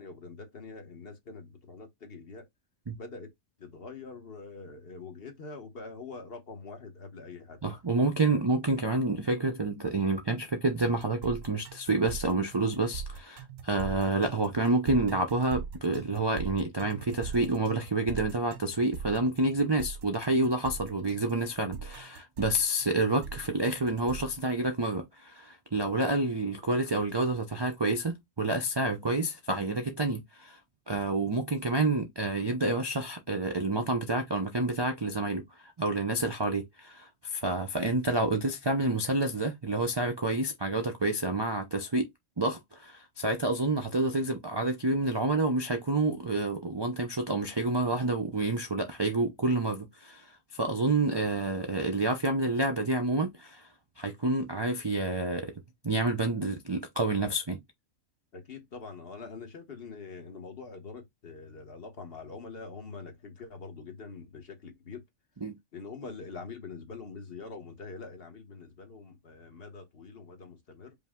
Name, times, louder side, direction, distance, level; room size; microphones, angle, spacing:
voice 1, 0.0-2.5 3.0-3.3 3.6-7.6 8.2-8.3 58.3-65.0 65.7-70.9, left 4 dB, 50° left, 1.1 m, -44 dB
voice 2, 7.6-30.6 30.9-35.4 35.8-42.1 42.4-50.3 50.5-53.7 54.0-55.5 55.8-57.6 65.4-65.6, right 2 dB, 35° right, 0.4 m, -28 dB
sound 1, 10.8-24.4, right 6 dB, 80° right, 1.0 m, -41 dB
5.2 x 2.0 x 3.5 m
omnidirectional pair, 1.4 m